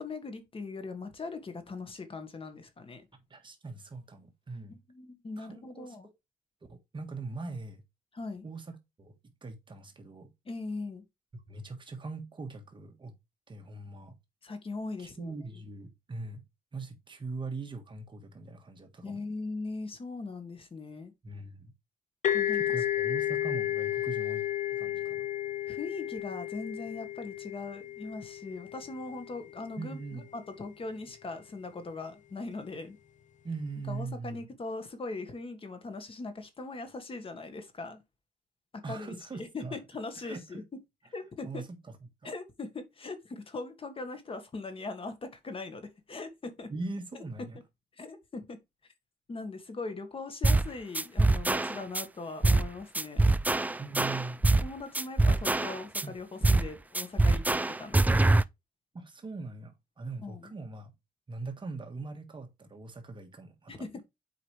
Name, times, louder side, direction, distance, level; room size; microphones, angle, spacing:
voice 1, 0.0-3.0 4.7-6.1 8.1-8.5 10.5-11.0 14.4-15.4 19.0-21.1 22.3-22.8 25.7-33.0 33.9-38.0 38.7-40.8 41.1-41.6 42.2-46.7 47.4-47.5 47.9-48.6 49.3-53.3 54.6-58.3 60.2-60.5 63.7-64.0, left 3 dB, 35° left, 1.6 m, -40 dB
voice 2, 3.3-4.8 5.4-6.1 6.7-7.8 8.4-9.1 9.4-10.3 11.5-13.1 13.5-14.2 15.0-16.4 16.7-19.2 21.2-21.7 22.5-24.5 24.7-25.3 29.8-30.3 33.4-34.4 38.8-39.8 40.2-40.6 41.4-42.0 42.2-42.3 46.7-47.6 53.8-54.4 56.0-56.1 58.9-60.9 61.3-63.7, right 3 dB, 30° right, 1.4 m, -41 dB
sound 1, 22.2-29.8, left 12 dB, 55° left, 1.0 m, -33 dB
sound 2, 50.4-50.7 50.9-52.0 52.4-52.7 52.9-54.7 54.9-56.0 56.4-56.7 56.9-58.4, right 2 dB, 10° right, 0.4 m, -24 dB
8.2 x 4.8 x 3.3 m
cardioid pair, 115°, 16 cm